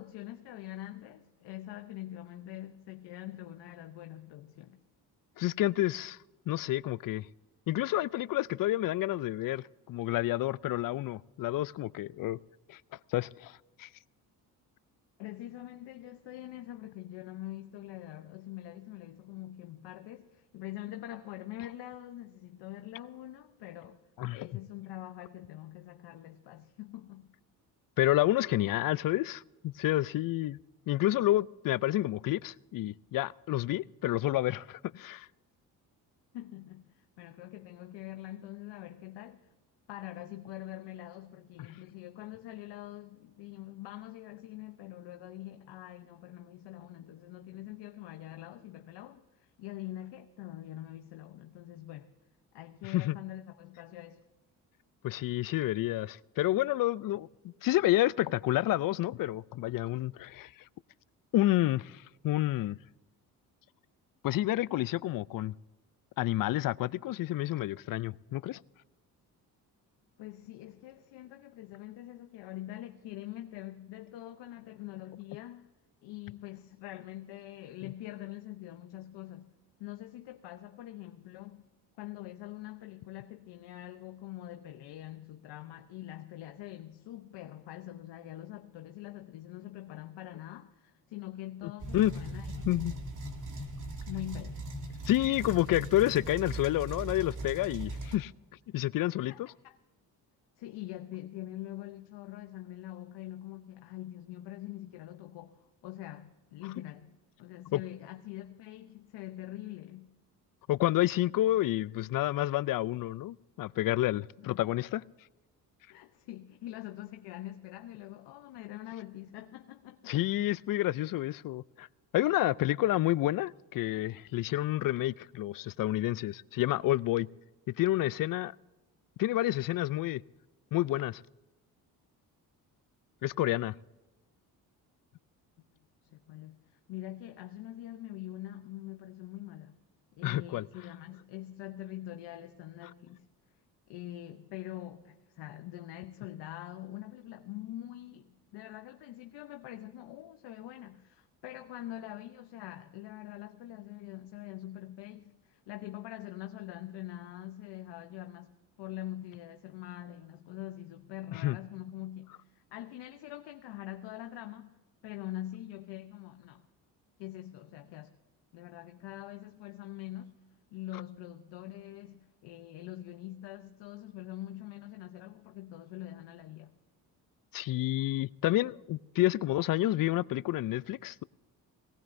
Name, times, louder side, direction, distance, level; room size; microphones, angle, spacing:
voice 1, 0.0-4.8 15.2-24.0 24.3-27.3 36.3-39.4 39.9-52.1 52.5-54.3 70.2-75.7 76.0-79.5 79.8-81.6 82.0-93.0 94.1-94.6 99.3-99.8 100.6-110.1 114.4-114.6 115.9-120.1 135.6-135.7 136.0-139.8 140.1-143.3 143.9-164.8 165.0-166.7 167.2-168.2 168.5-170.4 170.7-176.7, left 14 dB, 75° left, 0.9 m, -44 dB
voice 2, 5.4-6.2 6.5-7.3 7.7-12.4 12.7-12.8 13.1-13.9 24.2-24.4 28.0-30.6 30.9-35.3 52.8-53.2 55.0-60.5 61.3-62.8 64.2-65.5 66.2-68.6 91.9-92.1 92.7-92.9 95.1-98.3 98.7-99.5 107.7-107.8 110.7-115.0 120.1-121.9 122.1-127.3 127.8-128.5 129.2-130.2 130.7-131.2 133.2-133.7 140.2-140.7 161.4-161.6 177.5-181.2, left 15 dB, 50° left, 0.5 m, -29 dB
sound 1, 91.8-98.2, right 1 dB, 45° right, 2.4 m, -40 dB
19.0 x 18.0 x 2.6 m
supercardioid pair, 75°, 42 cm